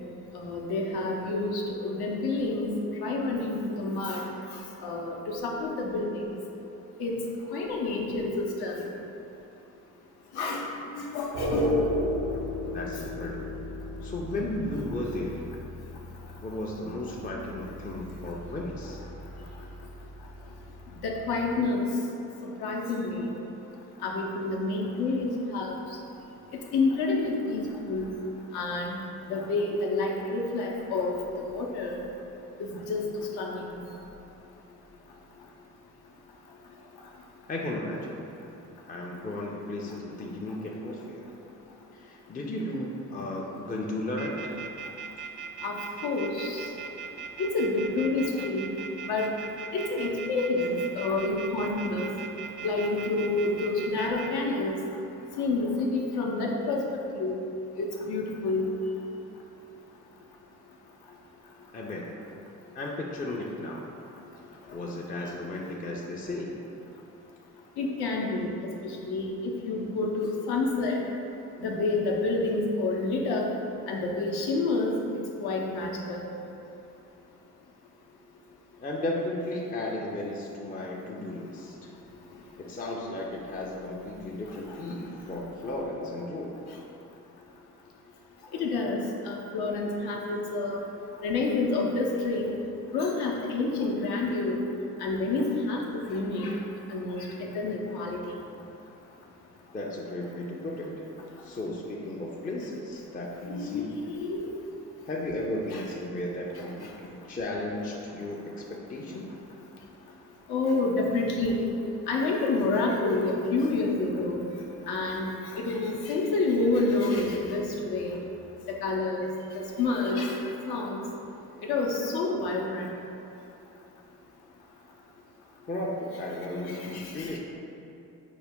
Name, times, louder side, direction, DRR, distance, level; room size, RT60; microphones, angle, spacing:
voice 1, 0.3-6.3 7.0-7.2 7.5-8.9 10.3-10.7 10.9-11.9 17.1-17.2 18.2-18.3 21.0-21.9 22.6-23.4 24.0-26.0 26.5-28.1 28.5-29.0 29.3-32.0 32.6-33.8 40.5-40.6 45.6-46.7 47.4-48.7 49.0-49.3 49.7-52.1 52.6-54.8 55.3-57.4 57.7-58.7 67.8-71.0 71.6-73.5 73.9-75.0 75.4-76.3 84.5-84.8 86.7-86.8 88.5-90.8 91.2-92.5 92.9-94.6 95.0-96.6 96.9-98.4 103.4-104.5 105.7-105.9 106.5-106.9 110.5-111.7 112.1-114.4 114.9-118.2 118.7-119.3 119.5-121.0 121.6-122.9 126.7-127.4, left 3 dB, 70° left, -1 dB, 0.7 m, -29 dB
sound 1, 11.3-21.5, left 1 dB, 75° right, 0.9 m, -36 dB
voice 2, 12.7-13.6 14.0-15.4 16.4-19.0 37.5-38.2 38.9-41.2 41.9-44.5 61.7-62.1 62.7-63.9 64.5-66.6 78.8-81.9 82.6-86.6 99.7-101.1 101.4-103.8 105.0-109.3 125.7-127.4, left 1 dB, 20° left, -3 dB, 0.5 m, -35 dB
Off charger, 44.2-54.3, right 5 dB, 50° right, 0.4 m, -39 dB
5.1 x 2.1 x 3.5 m, 2.9 s
hypercardioid pair, 45°, 40 cm